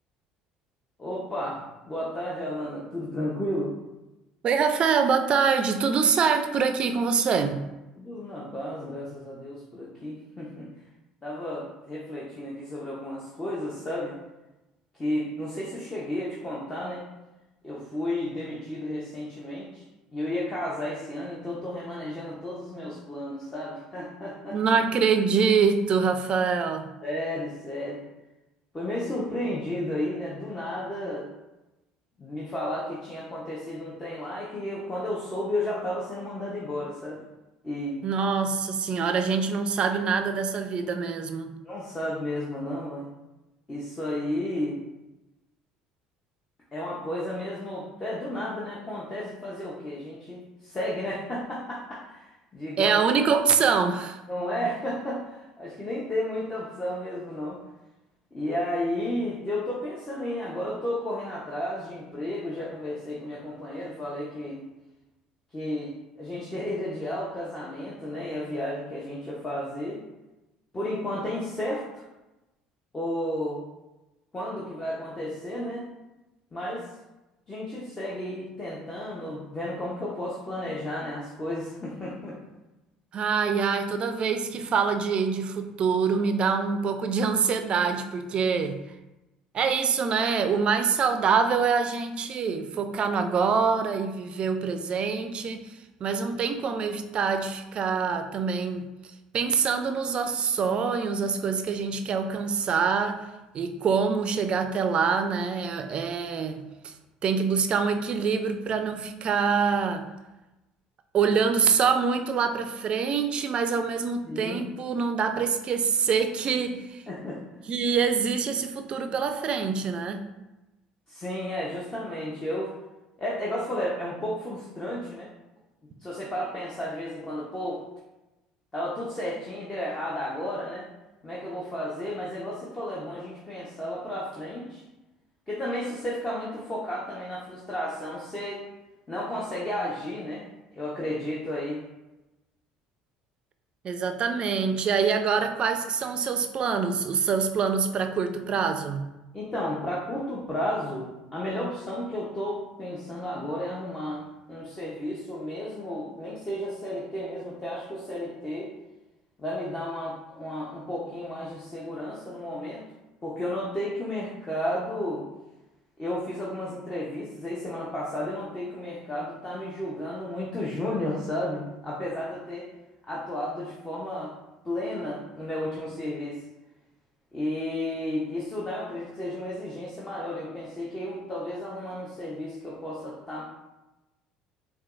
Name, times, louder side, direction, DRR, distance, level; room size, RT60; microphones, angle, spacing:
voice 1, 1.0-3.7 7.9-10.7 11.2-14.2 15.0-17.0 17.6-19.8 20.1-24.8 27.0-28.0 28.7-31.3 32.2-37.2 37.6-38.0 41.6-43.1 43.7-44.8 46.7-53.0 54.3-57.6 58.3-64.7 65.5-70.0 70.7-72.0 72.9-73.6 74.3-75.9 76.5-76.9 77.5-82.4 114.2-114.6 117.1-117.4 121.1-122.7 123.2-125.3 126.0-127.8 128.7-130.9 131.2-134.8 135.5-138.6 139.1-140.4 140.7-141.8 149.3-158.7 159.4-162.8 163.2-165.2 166.0-172.7 173.1-174.3 174.6-176.4 177.3-183.4, left 1 dB, 25° left, -6 dB, 0.8 m, -33 dB
voice 2, 4.4-7.6 24.5-26.9 38.0-41.5 52.8-54.2 83.1-88.8 89.5-95.7 96.0-98.9 99.3-103.2 103.5-106.9 107.2-110.1 111.1-117.0 117.7-120.2 143.8-149.1, right 5 dB, 45° right, 8 dB, 0.3 m, -25 dB
4.4 x 2.3 x 2.5 m, 1.0 s
supercardioid pair, 85°, 2 cm